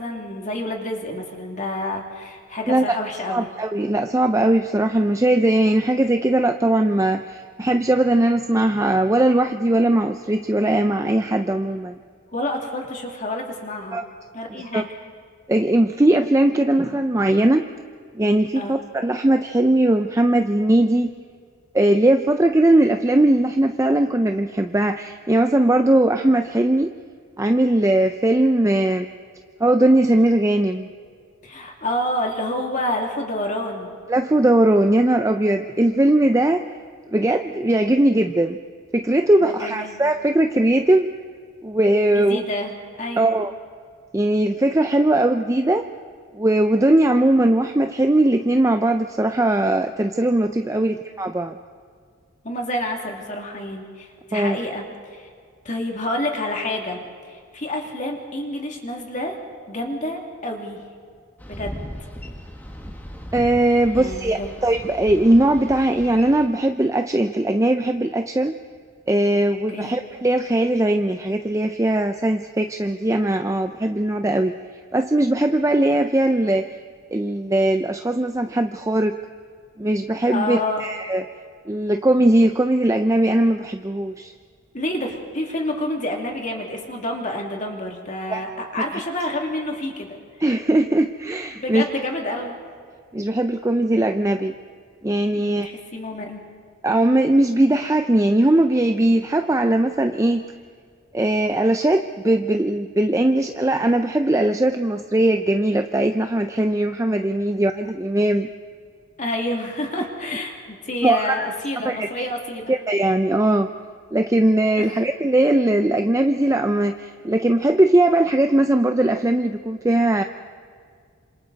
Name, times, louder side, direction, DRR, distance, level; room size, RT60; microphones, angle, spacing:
voice 1, 0.0-3.5 12.3-14.0 14.3-14.9 18.5-18.7 31.4-33.9 39.4-39.9 42.1-42.7 43.0-43.4 50.7-51.0 52.4-54.8 55.1-55.3 55.6-57.0 57.3-59.3 59.7-60.8 61.5-61.8 63.9-64.6 69.7-69.9 80.3-80.9 84.7-90.2 91.6-92.5 95.3-96.4 109.2-112.7 114.8-115.0, left 1 dB, 35° left, 1 dB, 2.6 m, -28 dB
voice 2, 3.3-12.0 13.9-14.0 14.7-14.8 15.5-17.6 18.1-21.1 21.7-26.9 27.4-29.1 29.6-30.9 34.1-36.6 37.1-38.6 38.9-41.1 41.6-42.4 43.2-43.5 44.1-45.9 46.3-51.6 54.3-54.6 63.3-68.6 69.1-74.5 74.9-76.7 77.1-79.2 79.8-81.2 81.7-84.3 88.3-88.4 90.4-91.8 93.1-94.5 95.0-95.7 96.8-100.4 101.1-108.5 111.0-111.5 111.9-112.3 112.7-113.7 114.1-120.2, right 1 dB, 15° right, 7 dB, 0.5 m, -19 dB
Boat Water vehicle, 61.4-66.5, equal, 10° left, 1.5 m, -37 dB
27.0 x 26.5 x 4.1 m, 2.1 s
head